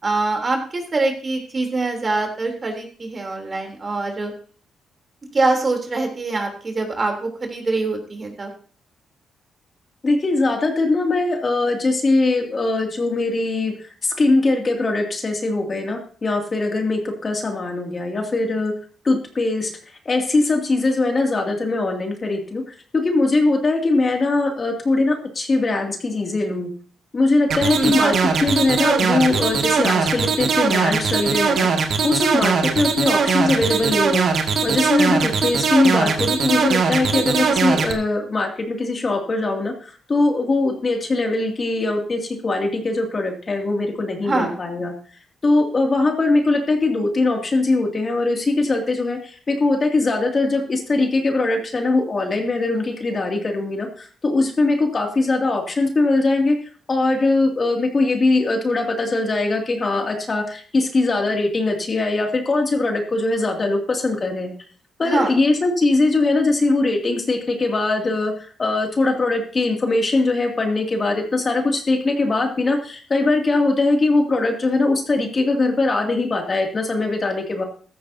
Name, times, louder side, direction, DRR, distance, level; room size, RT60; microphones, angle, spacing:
voice 1, 0.0-4.3 5.3-8.5 27.8-28.0 44.2-44.5 65.0-65.3, right 3 dB, 30° right, 3 dB, 3.3 m, -23 dB
voice 2, 10.0-18.7 19.0-19.7 20.1-26.7 27.1-31.7 32.0-34.3 34.6-44.9 45.4-56.6 56.9-64.5 65.0-77.6, left 2 dB, 35° left, 2 dB, 2.5 m, -21 dB
sound 1, 27.5-37.9, right 5 dB, 65° right, 2.1 m, -20 dB
15.0 x 13.5 x 2.8 m, 0.43 s
cardioid pair, 105°, 0 cm